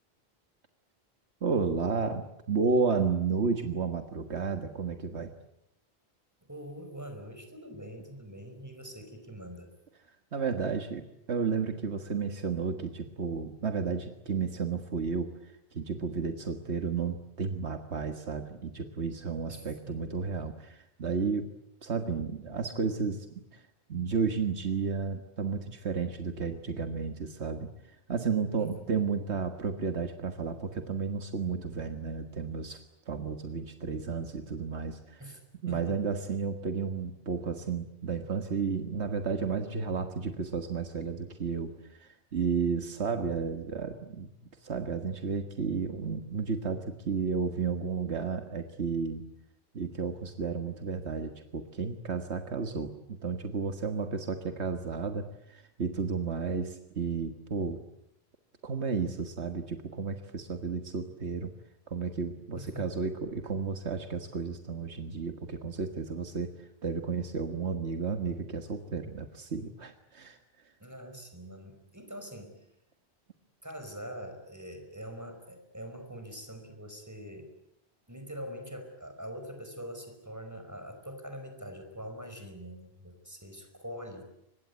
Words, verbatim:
Olá, boa noite, boa madrugada, como é que vai? Oi, boa noite, tudo bem, tudo bem. E você, o que que manda? Na verdade, eu lembro que você mencionou que, tipo, na verdade, quem mencionou fui eu, que, tipo, vida de solteiro não tem má paz, sabe? E, tipo, isso é um aspecto muito real. Daí, sabe, as coisas de hoje em dia tá muito diferente do que antigamente, sabe? Assim, eu não tô, tenho Uhum. muita propriedade para falar, porque eu também não sou muito velho, né? Eu tenho meus famosos vinte e três anos e tudo mais. Mas ainda assim eu peguei um pouco assim da infância e na verdade é mais de relato de pessoas mais velhas do que eu. E sabe, a, a- sabe, a gente vê que um, um ditado que eu ouvi em algum lugar é que e que eu considero muito verdade, é tipo, quem casar casou. Então, tipo, você é uma pessoa que é casada e tudo mais e, pô, como é isso, sabe? Tipo, como é que foi sua vida de solteiro? Como é que você casou e, co- e como você acha que as coisas estão hoje em dia? Porque com certeza você deve conhecer algum amigo ou amiga que é solteiro, não é possível. Ah, sim, mano. Então, assim, casar é, é uma, é uma condição que você, literalmente, a, a outra pessoa ela se torna a, a tua cara metade, a tua alma gêmea, né? Você escolhe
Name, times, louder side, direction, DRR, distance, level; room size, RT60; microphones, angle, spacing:
voice 1, 1.4-5.3 10.3-11.0 11.3-21.5 21.8-23.6 23.9-27.7 28.1-35.3 35.6-44.3 44.6-49.2 49.7-57.8 58.6-61.5 61.9-66.5 66.8-70.4, right 5 dB, 85° right, 7 dB, 1.8 m, -32 dB
voice 2, 6.5-9.7 19.5-20.0 28.6-29.0 35.2-36.0 62.5-62.9 70.8-72.7 73.6-77.5 78.1-84.2, equal, 15° right, 6 dB, 4.9 m, -44 dB
24.5 x 21.5 x 9.5 m, 0.79 s
omnidirectional pair, 1.1 m